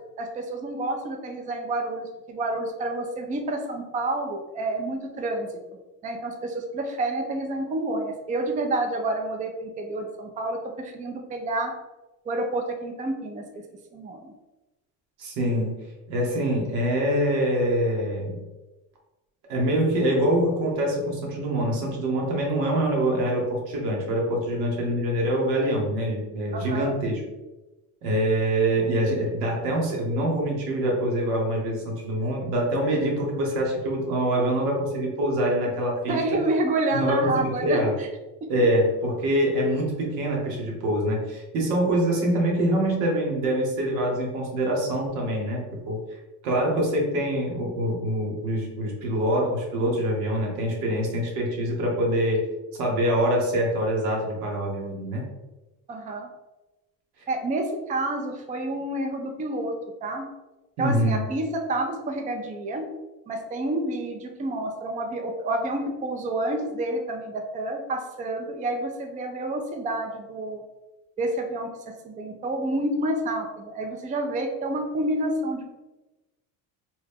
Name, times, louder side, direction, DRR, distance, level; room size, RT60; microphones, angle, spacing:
voice 1, 0.2-5.5 6.0-11.7 12.3-13.4 13.9-14.3 26.5-26.9 36.1-38.1 55.9-56.3 57.3-59.7 60.0-60.3 60.8-62.8 63.3-70.6 71.2-71.7 72.0-75.7, right 2 dB, 20° right, 3 dB, 0.4 m, -29 dB
voice 2, 15.2-18.4 19.5-27.2 28.0-36.4 36.9-38.0 38.5-46.0 46.4-52.5 52.7-55.2 60.8-61.3, right 1 dB, 85° right, -1 dB, 1.1 m, -25 dB
2.9 x 2.2 x 3.4 m, 1.1 s
supercardioid pair, 100°, 41 cm